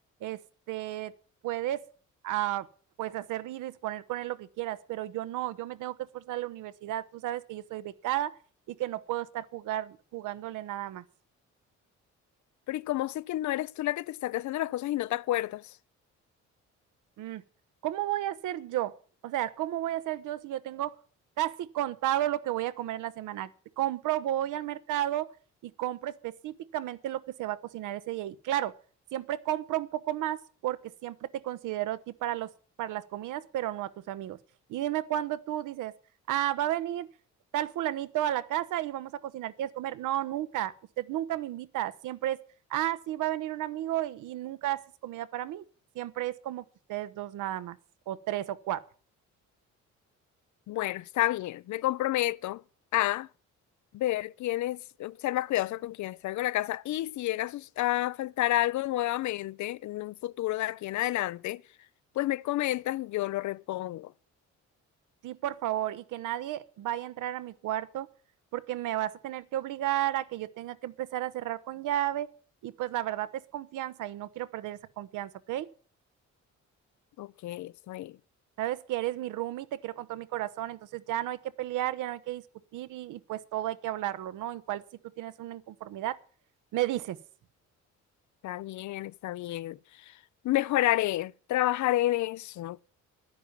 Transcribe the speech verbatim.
este, puedes, ah, pues hacer y disponer con él lo que quieras, pero yo no, yo me tengo que esforzar en la universidad. Tú sabes que yo soy becada y que no puedo estar jugar, jugándole nada más. Pero ¿y cómo sé que no eres tú la que te está haciendo las cosas y no te acuerdas? Mm, ¿Cómo voy a hacer yo? O sea, ¿cómo voy a hacer yo si yo tengo casi contado lo que voy a comer en la semana? Compro, voy al mercado y compro específicamente lo que se va a cocinar ese día. Y claro, siempre compro un poco más porque siempre te considero a ti para, los, para las comidas, pero no a tus amigos. Y dime cuando tú dices, ah, va a venir tal fulanito a la casa y vamos a cocinar, ¿quieres comer? No, nunca, usted nunca me invita, siempre es, ah, sí, va a venir un amigo y, y nunca haces comida para mí, siempre es como que ustedes dos nada más, o tres o cuatro. Bueno, está bien, me comprometo a ver quién es, ser más cuidadosa con quienes traigo a la casa y si llega a, sus- a faltar algo nuevamente en un futuro de aquí en adelante, pues me comentas y yo lo repongo. Sí, por favor, y que nadie vaya a entrar a mi cuarto porque me vas a tener que obligar a que yo tenga que empezar a cerrar con llave y pues la verdad es confianza y no quiero perder esa confianza, ¿ok? Ok, está bien. Sabes que eres mi roomie, te quiero con todo mi corazón, entonces ya no hay que pelear, ya no hay que discutir y, y pues todo hay que hablarlo, ¿no? En cual si tú tienes una inconformidad, me dices. Está bien, está bien. Mejoraré, trabajaré en eso.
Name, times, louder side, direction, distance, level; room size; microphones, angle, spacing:
voice 1, 0.7-1.1 1.4-1.8 2.2-2.7 3.0-8.4 8.7-11.0 17.2-17.4 17.8-19.0 19.2-21.0 21.4-23.5 23.8-25.3 25.6-28.8 29.1-32.5 32.8-34.4 34.7-36.0 36.3-37.1 37.5-42.4 42.7-45.6 45.9-47.8 48.1-48.8 65.2-68.1 68.5-72.3 72.6-75.7 78.6-82.4 82.7-84.8 85.2-86.2 86.7-87.2, right 13 dB, 85° right, 1.0 m, -33 dB
voice 2, 12.7-15.6 50.7-52.6 52.9-53.3 53.9-61.6 62.2-64.1 77.2-78.1 88.4-89.8 90.4-92.8, left 15 dB, 70° left, 0.5 m, -30 dB
10.5 x 10.0 x 7.3 m
cardioid pair, 90°, 30 cm